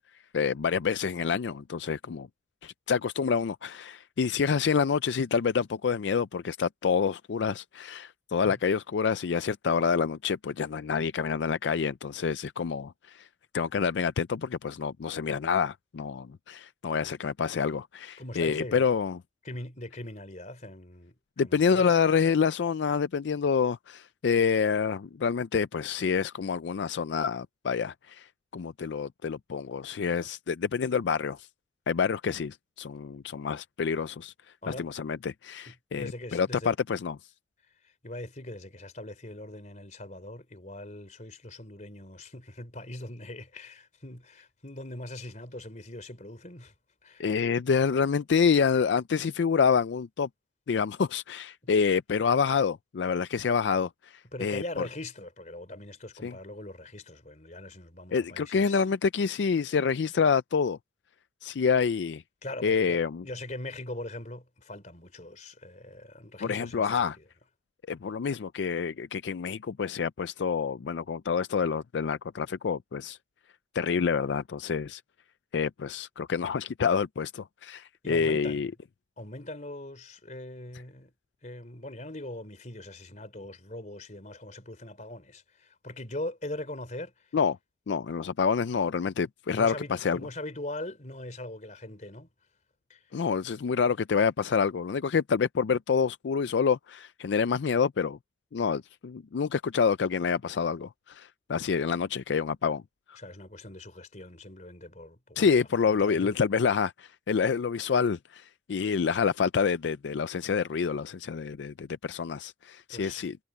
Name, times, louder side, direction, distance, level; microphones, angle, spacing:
voice 1, 0.3-2.3 2.6-13.3 13.5-19.2 21.4-31.5 31.9-34.3 34.7-37.2 47.2-50.3 50.7-54.6 56.2-56.3 58.1-60.8 61.4-62.2 62.6-63.2 66.4-67.2 67.9-73.2 73.7-75.0 75.5-78.7 87.3-87.6 87.9-90.2 93.1-98.2 98.5-102.8 103.1-103.2 105.4-113.4, left 6 dB, 75° left, 0.4 m, -27 dB
voice 2, 18.2-18.9 19.4-21.9 34.6-34.9 35.7-36.7 37.7-46.7 47.0-47.3 54.3-58.8 62.4-67.2 78.0-78.7 79.2-81.1 81.4-87.3 89.5-92.3 92.9-93.1 103.2-105.5 105.8-106.4 112.9-113.3, left 1 dB, 40° left, 3.5 m, -41 dB
head